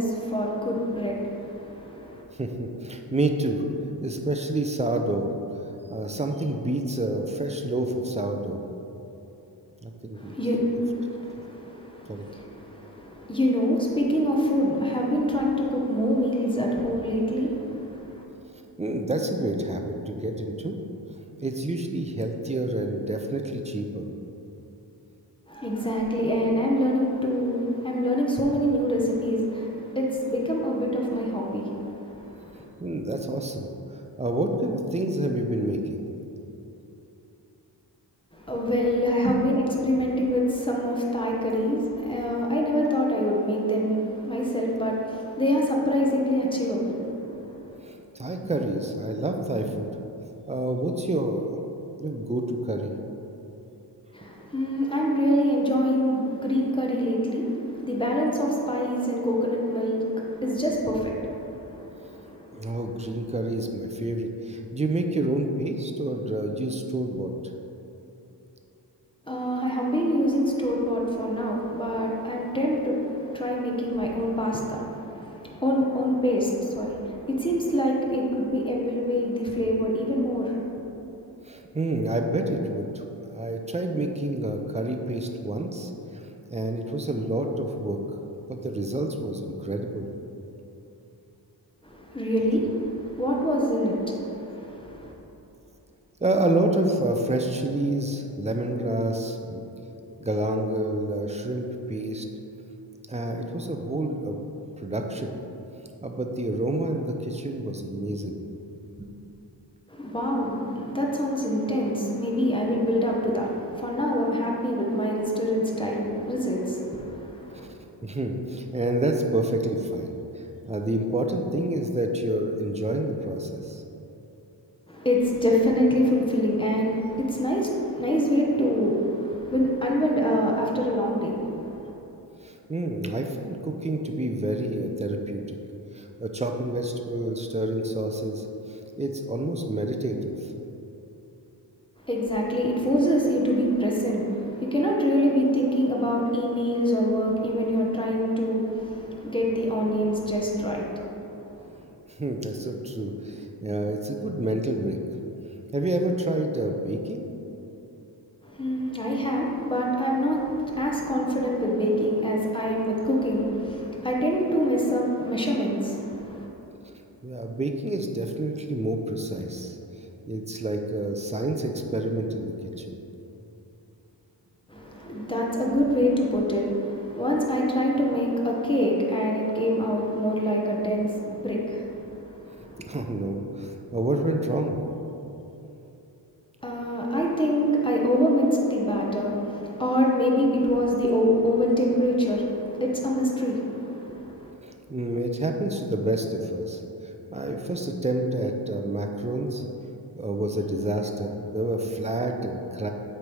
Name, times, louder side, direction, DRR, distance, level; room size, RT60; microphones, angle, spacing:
voice 1, 0.0-2.2 10.2-18.2 25.5-32.7 38.3-47.8 54.1-62.8 69.3-80.8 91.8-95.1 109.9-117.7 124.9-131.9 142.0-151.8 158.4-166.5 174.7-182.9 186.6-194.5, equal, 10° left, -2 dB, 1.0 m, -25 dB
voice 2, 2.3-3.6 4.0-5.3 5.9-8.6 9.8-10.3 12.1-12.2 18.8-20.8 21.4-24.1 32.8-33.7 34.2-36.0 39.2-39.4 47.8-50.0 50.5-51.6 52.0-52.9 62.5-67.3 81.5-86.2 86.5-88.0 88.5-90.1 96.2-99.6 100.2-102.3 103.1-104.4 104.8-105.3 106.0-108.4 109.0-109.1 117.6-117.7 118.0-120.1 120.7-123.8 132.4-135.6 135.9-140.5 152.1-155.0 155.7-157.2 167.2-169.8 170.2-172.9 182.8-184.8 194.6-196.8 197.3-199.6 200.1-202.9, right 1 dB, 15° right, 4 dB, 0.5 m, -28 dB
7.6 x 3.4 x 5.4 m, 3.0 s
wide cardioid pair, 90°, 43 cm